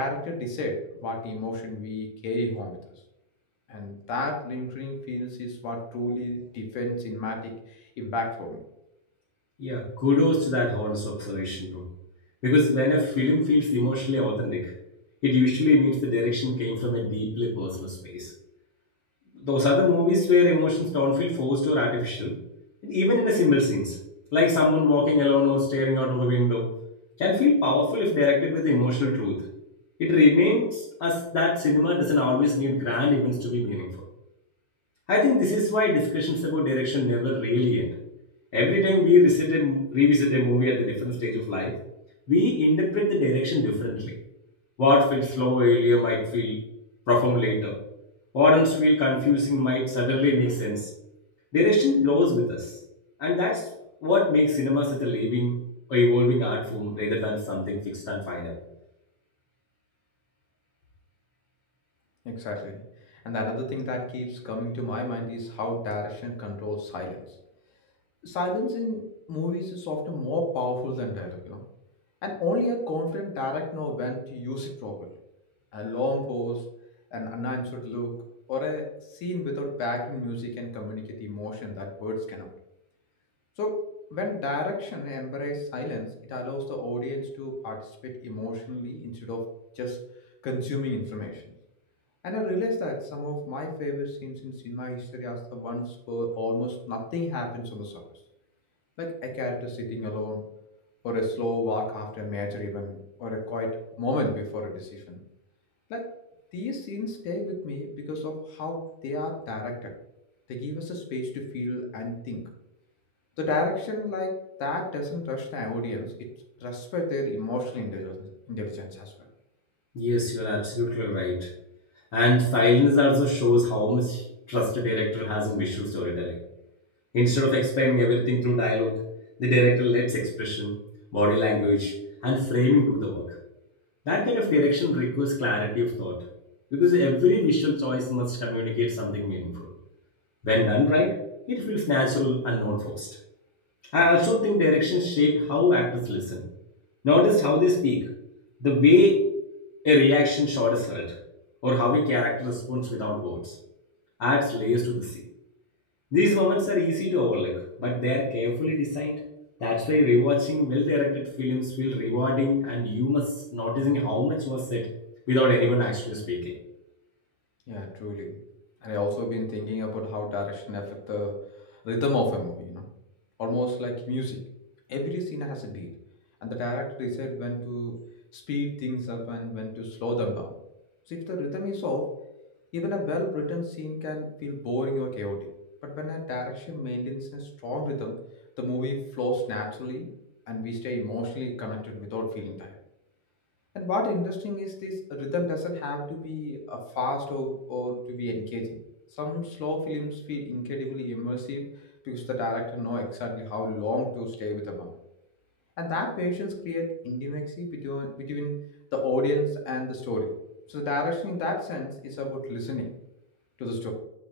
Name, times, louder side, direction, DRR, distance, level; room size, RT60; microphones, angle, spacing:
voice 1, 0.0-2.8 3.7-8.6 62.3-62.8 63.1-67.3 68.2-71.6 72.2-75.1 75.7-76.7 77.1-78.2 78.5-82.5 83.6-89.5 89.8-90.0 90.4-91.4 92.2-98.0 99.0-100.6 101.0-105.2 105.9-106.1 106.5-109.9 110.5-112.5 113.4-116.3 116.6-119.1 167.7-168.4 168.8-172.9 173.4-174.4 174.9-175.9 176.4-178.0 178.3-180.5 181.1-182.1 182.7-185.5 185.8-188.2 188.6-190.1 190.5-192.8 193.8-198.8 199.2-201.7 202.1-204.9 205.8-208.5 208.9-210.4 210.7-212.9 213.6-213.9, left 1 dB, 75° left, 2 dB, 2.6 m, -31 dB
voice 2, 9.6-11.8 12.4-14.7 15.2-18.3 19.3-22.3 22.8-24.0 24.3-26.7 27.2-29.4 30.0-34.0 35.1-37.9 38.5-41.7 42.3-44.1 44.8-46.5 47.1-47.8 48.3-50.9 51.5-52.8 53.2-53.7 54.0-55.6 55.9-58.5 119.9-121.5 122.1-126.4 127.1-129.0 129.4-130.7 131.1-131.9 132.2-133.2 134.0-136.2 136.7-139.7 140.4-141.2 141.5-143.1 143.9-146.4 147.0-148.1 148.6-149.2 149.8-151.2 151.6-153.5 154.2-155.2 156.1-157.5 157.8-159.2 159.6-164.9 165.3-166.5, left 2 dB, 50° left, -6 dB, 1.4 m, -23 dB
7.1 x 6.9 x 2.5 m, 0.86 s
omnidirectional pair, 3.6 m